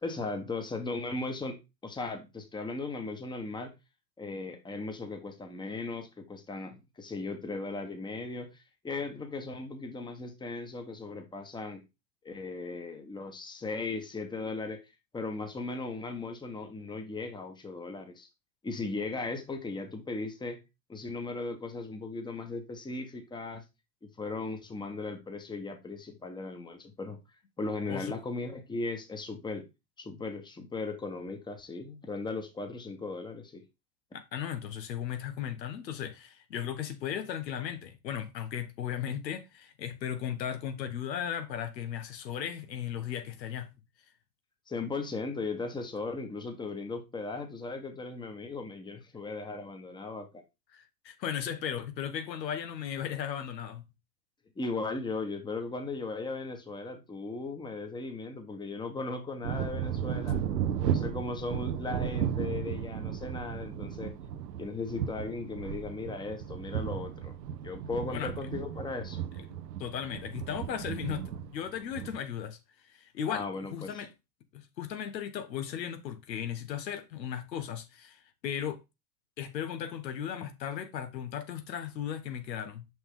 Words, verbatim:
Exacto, exacto. Un almuerzo, o sea, te estoy hablando de un almuerzo normal. Eh, hay almuerzos que cuestan menos, que cuestan, qué sé yo, tres dólares y medio. Y hay otros que son un poquito más extensos, que sobrepasan eh, los seis, siete dólares. Pero más o menos un almuerzo no, no llega a ocho dólares. Y si llega es porque ya tú pediste un sinnúmero de cosas un poquito más específicas y fueron sumándole el precio ya principal del almuerzo. Pero por lo O general la sea, comida aquí es es súper súper, súper económica, sí. Ronda los cuatro o cinco dólares, sí. ah, no, entonces según me estás comentando, entonces yo creo que sí puedo ir tranquilamente. Bueno, aunque obviamente espero contar con tu ayuda para que me asesores en los días que esté allá. Cien por ciento yo te asesoro, incluso te brindo hospedaje. Tú sabes que tú eres mi amigo, me, yo no te voy a dejar abandonado acá. Bueno, eso espero. Espero que cuando vaya no me vayas abandonado. Igual yo, yo espero que cuando yo vaya a Venezuela tú me des seguimiento, porque yo no conozco nada de Venezuela, no sé cómo son la gente de allá, no sé nada, entonces yo necesito a alguien que me diga, mira esto, mira lo otro. Yo puedo contar Bueno, eh, contigo para eso. eh, totalmente. Aquí estamos para servirnos. Yo te ayudo y tú me ayudas. Ah, Igual, bueno, pues. justamente, justamente ahorita voy saliendo porque necesito hacer unas cosas, pero espero contar con tu ayuda más tarde para preguntarte otras dudas que me quedaron.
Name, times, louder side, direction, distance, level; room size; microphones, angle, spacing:
voice 1, 0.0-3.7 4.2-8.5 8.8-11.8 12.2-14.8 15.1-18.3 18.6-20.6 20.9-23.6 24.0-27.2 27.6-29.7 30.0-33.6 44.7-50.4 54.6-60.4 60.8-64.1 64.6-67.3 67.6-69.2 73.3-73.9, left 3 dB, 10° left, 1.2 m, -37 dB
voice 2, 34.1-43.7 50.7-53.8 68.1-68.3 69.4-72.6 72.8-73.5 73.7-74.1 74.5-78.8 79.4-82.9, left 9 dB, 90° left, 1.4 m, -36 dB
sound 1, 59.4-72.2, right 9 dB, 85° right, 1.1 m, -35 dB
6.1 x 5.5 x 3.7 m
hypercardioid pair, 120°, 49 cm